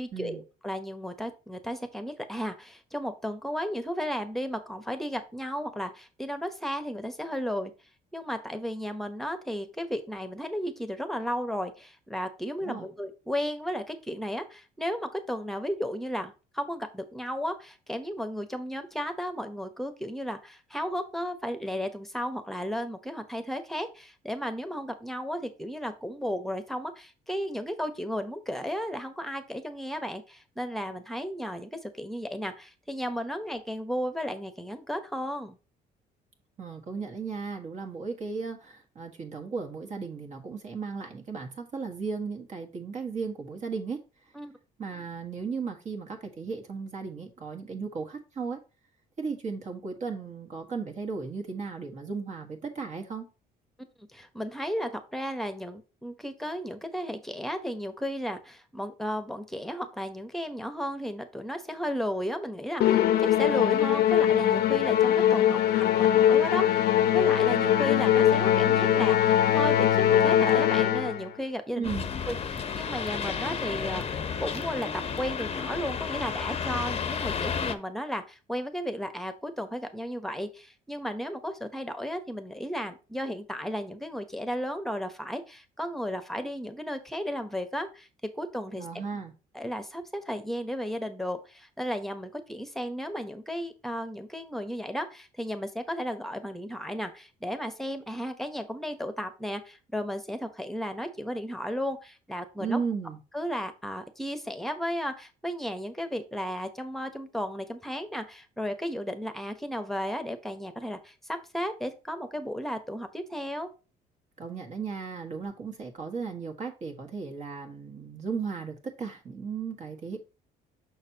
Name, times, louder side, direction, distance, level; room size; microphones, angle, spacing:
voice 1, 0.0-7.7 8.1-35.6 44.3-44.5 54.1-71.9 72.3-72.4 72.7-74.9 75.2-88.8 89.5-102.8 103.3-113.7, equal, ahead, 1.1 m, -34 dB
voice 2, 36.6-44.0 44.8-48.6 49.2-53.3 71.7-72.2 88.8-89.3 102.6-103.2 114.4-120.2, right 5 dB, 45° right, 1.8 m, -35 dB
Musical instrument, 62.8-71.3, left 10 dB, 70° left, 0.7 m, -22 dB
sound 1, 71.8-77.7, left 6 dB, 35° left, 0.8 m, -32 dB
6.5 x 6.0 x 2.9 m
cardioid pair, 110°, 17 cm